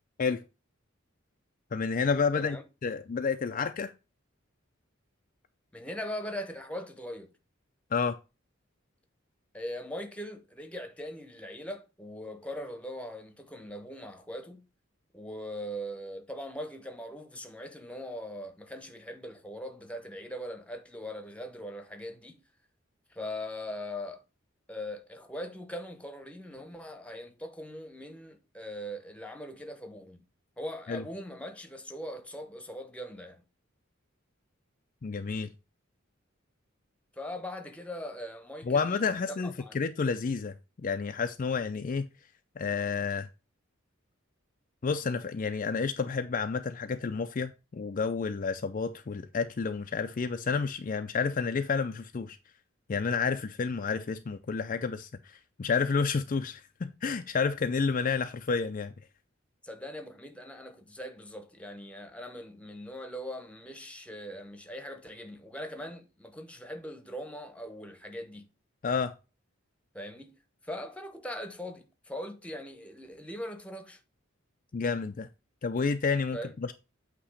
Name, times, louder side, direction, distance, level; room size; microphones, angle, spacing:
voice 1, 1.7-3.9 7.9-8.2 30.9-31.0 35.0-35.5 38.7-42.1 42.6-43.3 44.8-52.4 52.9-58.9 68.8-69.1 74.7-75.3 75.6-76.7, left 5 dB, 40° left, 0.4 m, -30 dB
voice 2, 5.7-7.3 9.5-14.7 15.1-22.4 23.1-24.2 24.7-30.2 30.6-33.4 37.2-39.1 39.4-39.8 59.6-68.4 69.9-70.3 70.6-74.0 76.3-76.5, equal, 5° left, 1.0 m, -41 dB
8.6 x 3.0 x 5.5 m
head